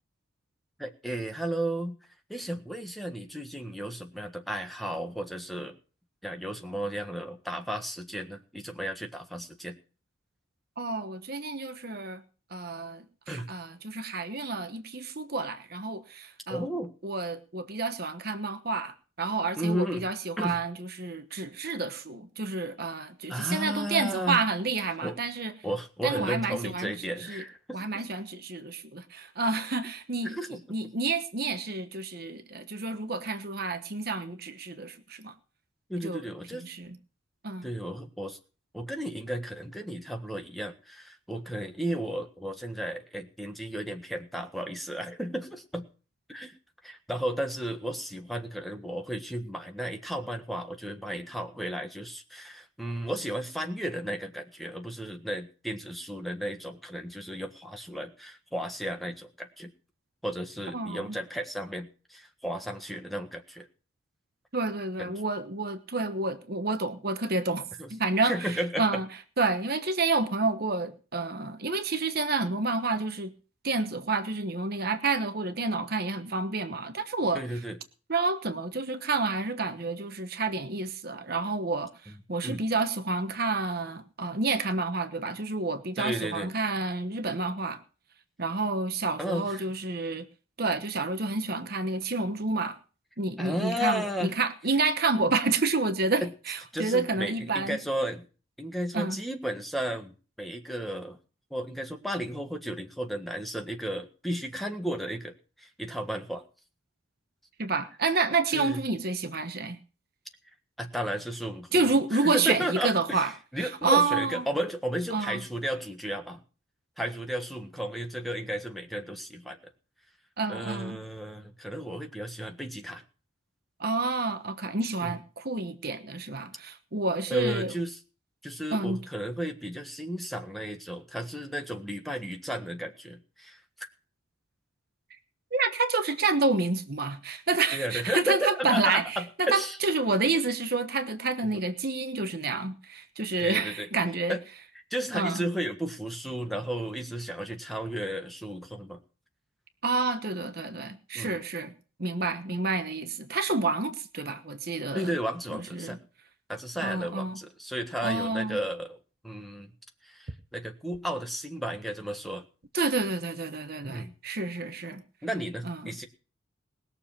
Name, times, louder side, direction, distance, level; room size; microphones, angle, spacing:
voice 1, 0.8-2.0 2.3-5.8 6.2-9.8 13.3-13.5 16.5-16.9 19.6-20.0 20.4-20.6 23.3-24.4 25.0-25.2 25.6-27.8 30.2-30.6 35.9-36.7 37.6-38.4 38.7-45.9 46.3-46.5 46.8-59.7 60.2-63.7 65.0-65.1 67.8-67.9 68.2-69.0 77.3-77.8 82.4-82.6 86.0-86.5 89.2-89.6 93.4-94.3 96.2-96.3 96.7-98.2 98.6-101.2 101.5-105.3 105.6-106.4 108.5-108.8 110.8-116.4 117.0-119.6 120.5-123.0 125.0-125.1 127.3-128.0 128.4-133.6 137.7-139.8 143.4-143.9 144.3-144.4 144.7-149.0 151.1-151.4 154.9-156.0 156.5-159.0 159.2-159.7 160.0-162.4 163.8-164.1 165.2-166.1, equal, ahead, 1.4 m, -34 dB
voice 2, 10.8-12.2 12.5-16.7 17.0-25.5 26.0-26.9 27.3-27.4 27.7-35.3 36.0-36.2 36.5-37.0 37.4-37.7 60.7-61.2 64.5-67.6 67.9-69.1 69.4-73.3 73.6-77.4 78.1-87.8 88.4-90.2 90.6-92.8 93.2-97.8 98.9-99.2 107.6-109.8 111.7-113.3 113.6-114.5 115.1-115.4 120.4-121.0 123.8-127.7 128.7-129.0 135.5-144.4 145.1-145.4 149.8-151.7 152.0-155.1 155.5-156.0 156.8-157.4 158.0-158.6 162.7-165.0 165.6-166.0, right 3 dB, 50° right, 1.1 m, -29 dB
20.0 x 7.0 x 5.8 m
head